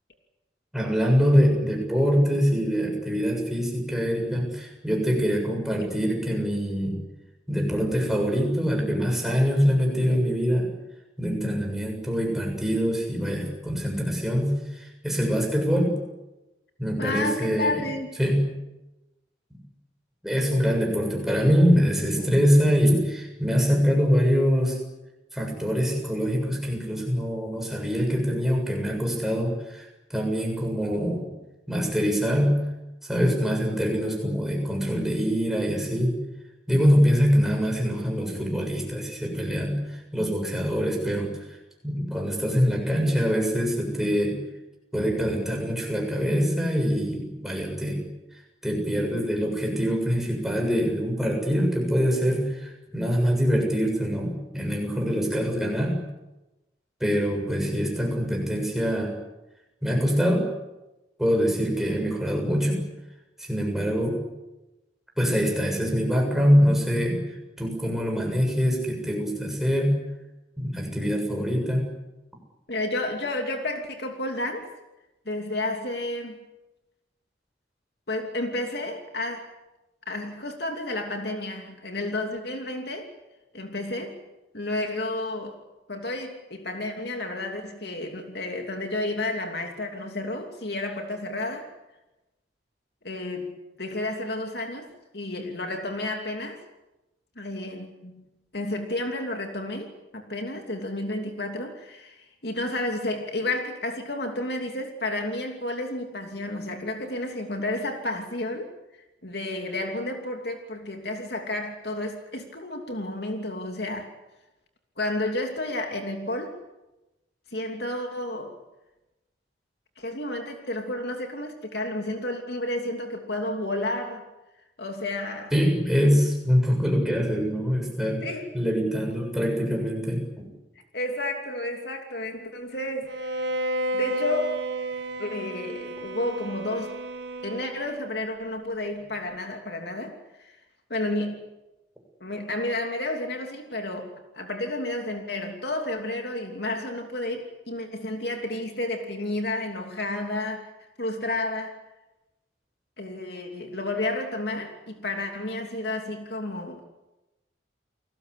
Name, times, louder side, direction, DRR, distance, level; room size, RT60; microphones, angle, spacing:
voice 1, 0.7-7.0 7.5-10.7 11.2-15.9 16.8-17.9 18.2-18.5 20.2-24.8 25.3-31.2 31.7-32.6 33.0-36.2 36.7-41.3 41.8-44.4 44.9-48.0 48.6-56.0 57.0-59.1 59.8-60.5 61.2-62.8 63.4-64.2 65.2-70.0 70.6-71.9 125.5-128.2 128.5-130.5, equal, ahead, 1 dB, 7.2 m, -24 dB
voice 2, 17.0-18.1 22.2-22.3 72.7-74.7 75.2-76.4 78.1-79.5 80.1-83.1 83.5-84.2 84.5-85.6 85.9-91.7 93.0-94.9 95.1-96.6 97.4-98.3 98.5-108.7 109.2-114.1 115.0-116.6 117.5-118.6 120.0-124.2 124.8-125.5 128.2-128.6 130.9-133.5 133.9-134.6 135.2-137.0 137.4-140.6 140.9-141.4 142.2-150.7 151.0-151.8 153.0-156.8, left 2 dB, 60° left, 3 dB, 2.9 m, -31 dB
Bowed string instrument, 133.1-138.2, right 1 dB, 65° right, 2.0 m, -32 dB
29.5 x 20.0 x 8.4 m, 1.0 s
head